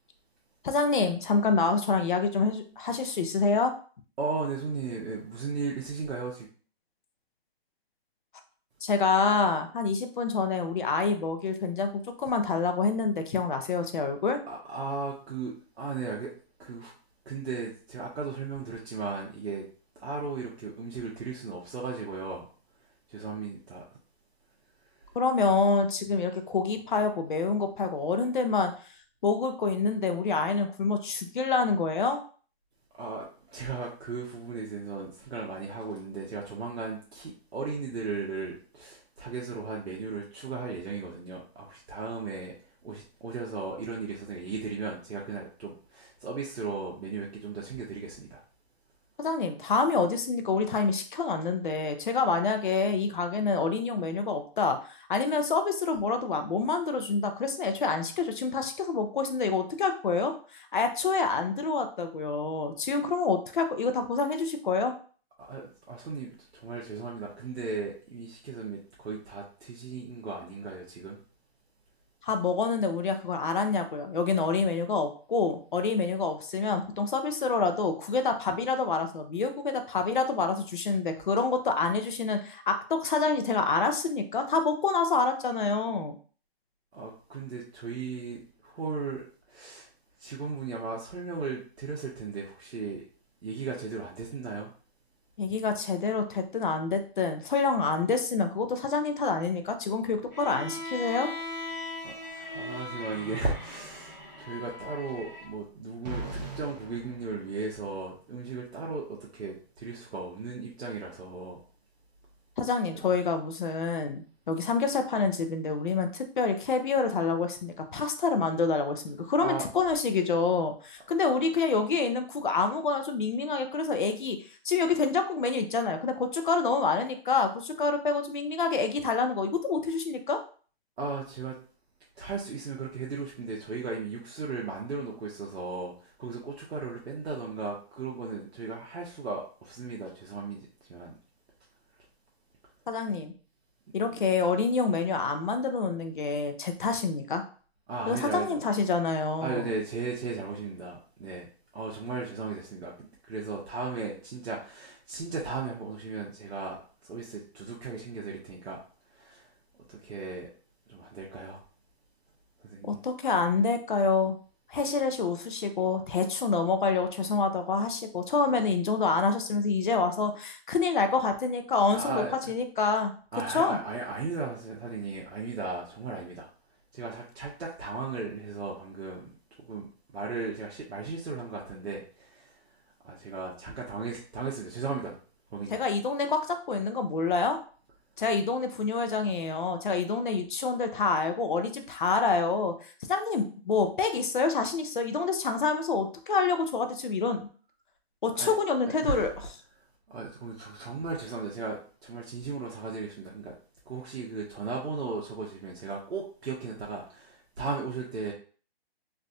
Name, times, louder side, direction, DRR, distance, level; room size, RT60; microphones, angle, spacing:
voice 1, 0.6-3.7 8.8-14.4 25.1-28.7 29.2-32.2 49.2-64.9 72.2-86.2 95.4-101.3 112.6-124.4 124.6-130.4 142.9-143.3 143.9-147.4 148.1-149.7 162.9-164.4 164.7-173.1 173.5-173.8 185.7-187.6 188.2-197.5 198.2-199.3, left 4 dB, 50° left, 7 dB, 0.5 m, -27 dB
voice 2, 4.2-6.5 14.5-16.3 16.6-16.9 17.3-19.7 20.0-22.5 23.1-23.8 33.0-42.5 42.8-48.4 65.4-71.2 86.9-89.9 90.2-93.0 93.4-94.7 102.0-111.6 112.9-113.0 119.4-119.7 131.0-131.6 132.2-141.2 147.9-148.6 149.4-151.5 151.7-158.8 159.1-159.5 159.9-160.5 160.9-161.6 162.6-163.0 171.9-172.5 173.3-176.5 176.9-179.3 179.6-179.9 180.1-182.5 183.0-185.2 185.5-185.8 198.4-198.5 198.9-199.3 200.1-203.5 203.9-208.3, right 4 dB, 75° right, -3 dB, 1.0 m, -36 dB
Bowed string instrument, 100.3-105.5, left 2 dB, 5° right, 1.2 m, -39 dB
sound 1, 106.1-108.2, right 2 dB, 40° right, 0.7 m, -40 dB
3.3 x 2.5 x 2.6 m, 0.40 s
hypercardioid pair, 165°, 32 cm